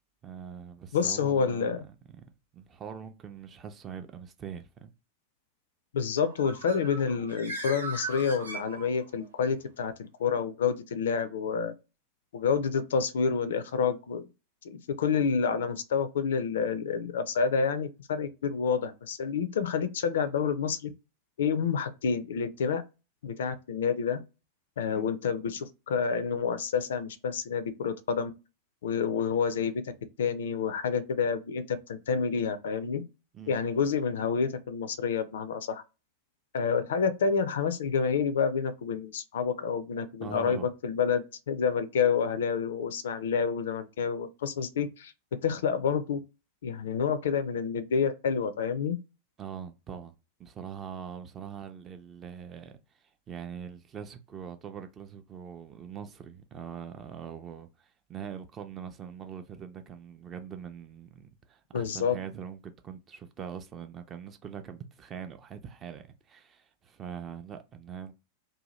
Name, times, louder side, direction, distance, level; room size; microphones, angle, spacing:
voice 1, 0.2-2.2 2.5-4.9 25.0-25.1 33.3-33.6 40.2-40.7 49.4-50.1 50.4-68.1, right 7 dB, 25° right, 0.4 m, -43 dB
voice 2, 0.9-1.8 5.9-11.7 12.3-14.2 14.6-20.9 21.4-22.8 23.2-24.2 24.8-28.3 28.8-29.9 30.2-33.0 33.5-35.8 36.5-45.1 45.4-46.2 46.6-49.0 61.7-62.2, left 6 dB, 60° left, 0.3 m, -28 dB
Bird, 6.2-9.3, right 3 dB, 75° right, 0.7 m, -39 dB
2.7 x 2.2 x 3.0 m
figure-of-eight pair, 90°, 0 cm